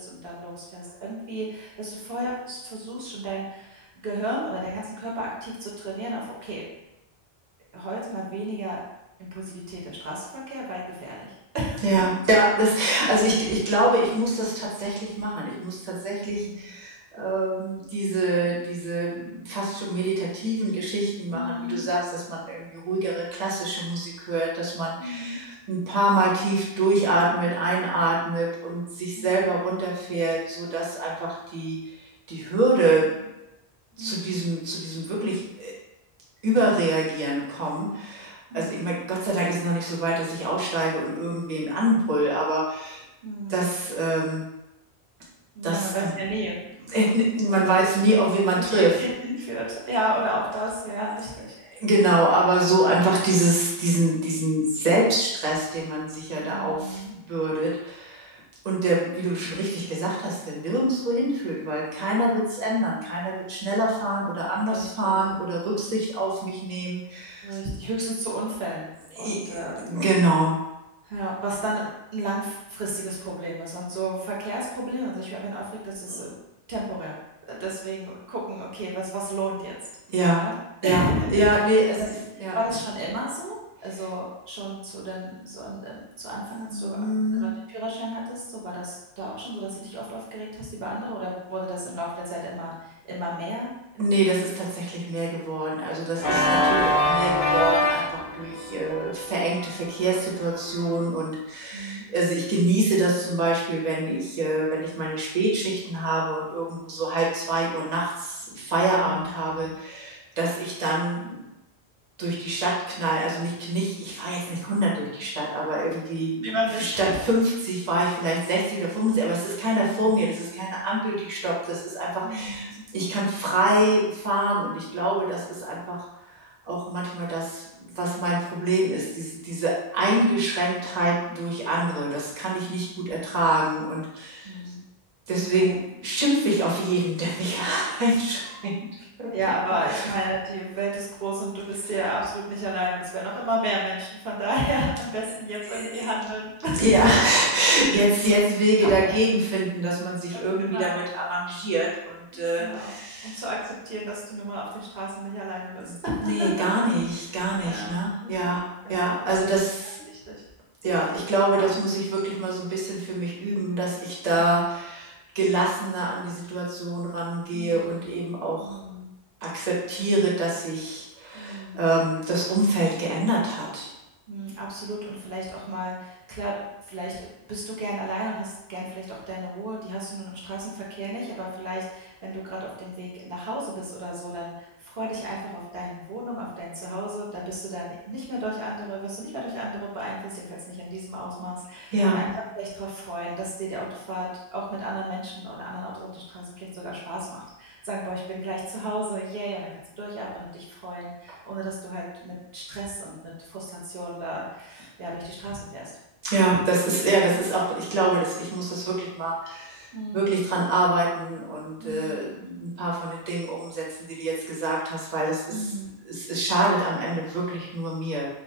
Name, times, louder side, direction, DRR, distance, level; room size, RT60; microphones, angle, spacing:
voice 1, 0.0-6.6 7.7-8.8 9.2-12.1 13.0-13.1 16.2-16.6 21.3-21.8 25.0-25.4 29.1-29.5 34.0-34.4 38.5-38.9 43.2-43.7 45.5-47.2 47.5-48.0 48.6-51.6 52.7-52.8 56.4-57.1 59.4-59.6 64.7-65.2 65.7-66.1 67.4-68.9 69.2-69.8 71.0-76.4 76.7-77.2 77.5-79.7 80.2-80.6 80.8-81.6 82.0-82.1 82.5-87.0 87.3-93.7 96.4-96.6 101.7-102.0 109.0-109.7 116.4-117.2 120.0-120.1 122.2-122.8 130.1-130.4 133.0-133.6 134.4-134.8 135.3-135.8 139.3-147.2 147.9-148.0 148.8-149.1 150.3-151.0 152.3-156.7 157.6-157.9 158.4-159.0 160.1-160.4 161.5-161.7 164.3-164.6 167.5-168.1 168.6-169.1 171.3-171.8 174.3-192.3 192.5-199.7 200.0-205.9 207.3-207.4 209.9-210.3 211.8-212.2 215.5-215.9, right 1 dB, 70° right, -4 dB, 1.0 m, -32 dB
voice 2, 11.8-33.2 34.0-35.7 36.4-43.0 43.5-44.5 45.6-46.1 46.9-48.9 51.7-58.4 58.6-67.6 69.2-70.6 76.1-76.2 80.1-80.4 80.8-81.0 81.3-82.0 82.4-82.6 86.7-87.5 94.0-111.4 112.2-116.4 116.8-122.7 122.9-126.0 126.3-126.4 126.6-134.6 135.3-138.7 139.2-139.3 139.9-140.0 145.6-146.1 146.8-153.4 155.8-155.9 156.2-160.1 160.8-168.7 169.4-173.9 191.9-192.2 206.2-209.9 210.1-215.7 216.0-218.2, right 2 dB, 40° right, -4 dB, 0.9 m, -25 dB
Organ, 96.2-101.0, left 1 dB, 60° left, 0.8 m, -25 dB
3.3 x 2.4 x 2.7 m, 0.91 s
omnidirectional pair, 1.1 m